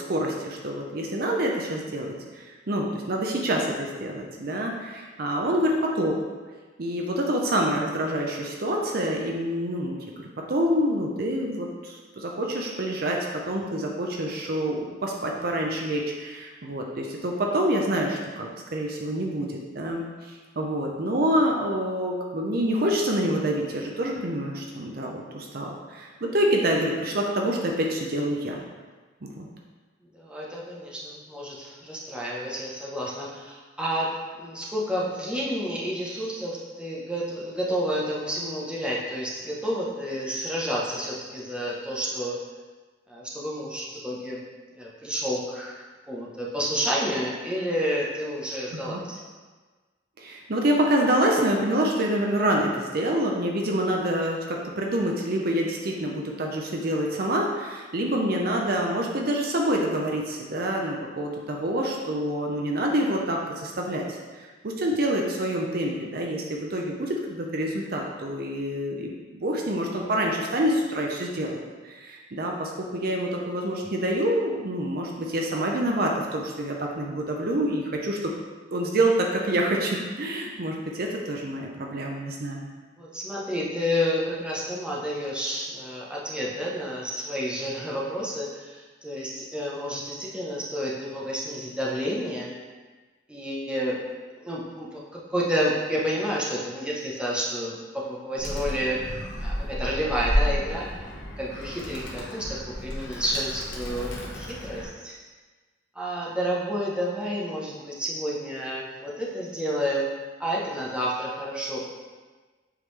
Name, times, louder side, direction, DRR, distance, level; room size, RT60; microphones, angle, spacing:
voice 1, 0.0-6.2 6.8-10.0 10.5-28.6 29.2-29.5 48.9-49.0 50.2-69.1 69.4-78.2 78.7-82.7, right 1 dB, 50° right, 0 dB, 0.7 m, -27 dB
voice 2, 30.1-42.4 43.1-44.4 44.7-49.2 83.0-92.5 93.3-94.0 94.4-95.0 95.3-99.0 99.4-100.9 101.4-105.2 105.9-110.0 110.4-111.9, equal, 5° right, -5 dB, 0.9 m, -30 dB
Animal, 98.4-104.9, equal, 75° left, 1.3 m, -31 dB
7.9 x 3.8 x 3.3 m, 1.3 s
head